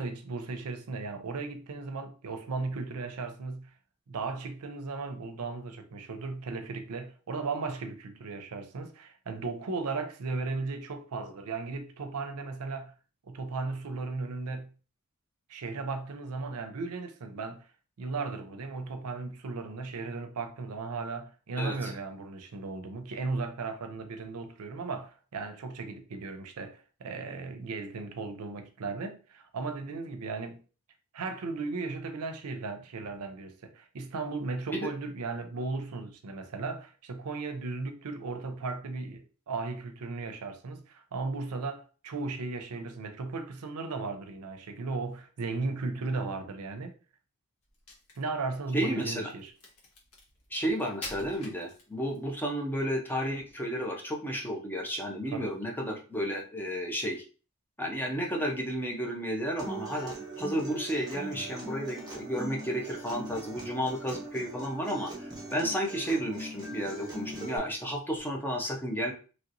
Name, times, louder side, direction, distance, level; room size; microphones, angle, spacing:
voice 1, 0.0-3.7 4.1-12.9 13.2-14.7 15.5-17.7 18.0-30.6 31.1-46.9 48.2-49.5 55.3-55.5, right 3 dB, 80° right, 0.5 m, -36 dB
voice 2, 21.6-21.9 34.7-34.9 48.7-49.3 50.5-57.2 57.8-69.1, equal, 10° left, 0.6 m, -32 dB
Crack, 47.7-52.3, left 3 dB, 70° left, 1.1 m, -48 dB
Acoustic guitar, 59.6-67.6, right 1 dB, 20° right, 1.1 m, -41 dB
3.1 x 2.9 x 2.6 m
head